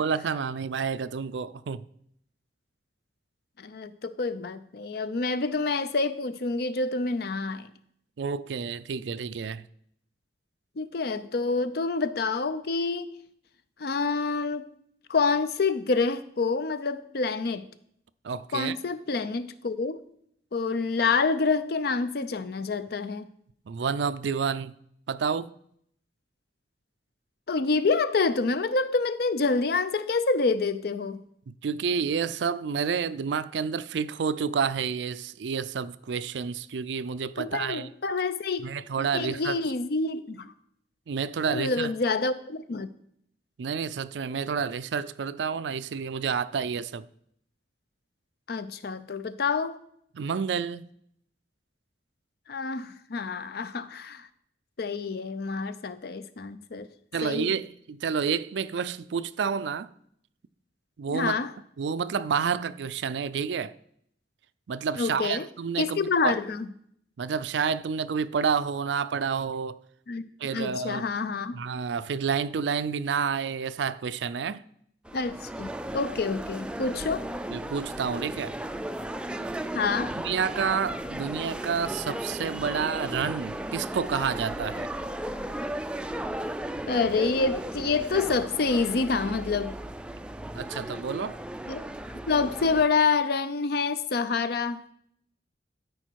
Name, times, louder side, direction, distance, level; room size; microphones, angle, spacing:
voice 1, 0.0-1.8 8.2-9.7 18.2-18.8 23.7-24.7 25.1-25.5 31.5-37.9 38.6-39.6 41.1-41.9 43.6-47.1 50.1-50.9 57.1-59.9 61.0-61.3 61.8-63.7 64.7-66.3 67.2-69.8 70.4-71.1 71.5-74.6 77.5-78.5 80.2-84.9 90.5-91.4, right 6 dB, 85° right, 0.4 m, -29 dB
voice 2, 3.6-7.7 10.8-13.1 13.8-14.7 15.1-17.7 18.5-20.1 20.5-23.3 27.5-31.2 37.4-38.7 39.0-40.5 41.5-42.9 48.5-49.8 52.5-54.3 54.8-56.9 57.2-57.5 61.1-61.5 65.0-65.5 65.8-66.7 70.1-70.2 70.5-71.6 75.1-77.2 79.7-80.1 86.9-89.8 91.7-91.8 92.3-94.8, left 4 dB, 60° left, 0.5 m, -27 dB
sound 1, 75.1-92.8, right 1 dB, 5° right, 0.3 m, -35 dB
13.0 x 5.0 x 4.6 m
head